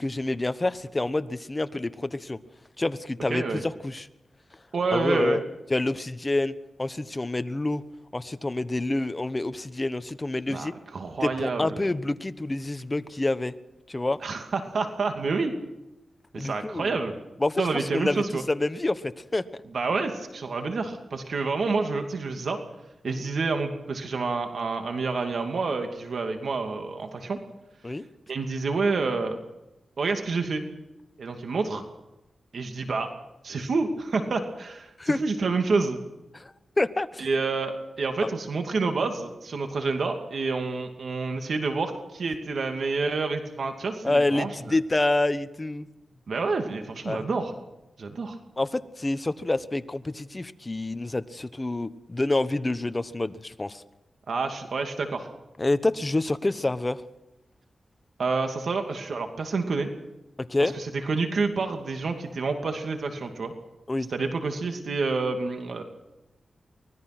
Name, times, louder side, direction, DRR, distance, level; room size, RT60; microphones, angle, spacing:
voice 1, 0.0-2.4 2.8-4.1 4.9-5.4 5.7-7.8 8.1-10.7 11.2-13.5 13.9-14.2 16.3-17.0 17.4-19.4 23.0-23.2 27.8-28.0 35.0-35.2 36.3-37.3 38.2-38.3 44.0-45.9 47.1-47.2 48.6-53.8 55.6-57.0 60.4-60.7 63.9-64.1, left 2 dB, 25° left, 12 dB, 1.2 m, -27 dB
voice 2, 3.3-3.6 4.7-5.4 10.5-11.8 14.2-15.5 16.3-17.1 17.6-18.4 19.7-22.6 23.0-27.4 28.3-29.4 30.0-30.6 31.2-31.8 32.5-33.1 33.4-36.0 37.2-44.5 46.3-47.6 48.0-48.4 54.3-55.3 58.2-59.9 60.6-63.5 64.1-65.8, right 4 dB, 75° right, 5 dB, 2.6 m, -28 dB
24.5 x 20.0 x 6.1 m, 0.93 s
wide cardioid pair, 85°, 0 cm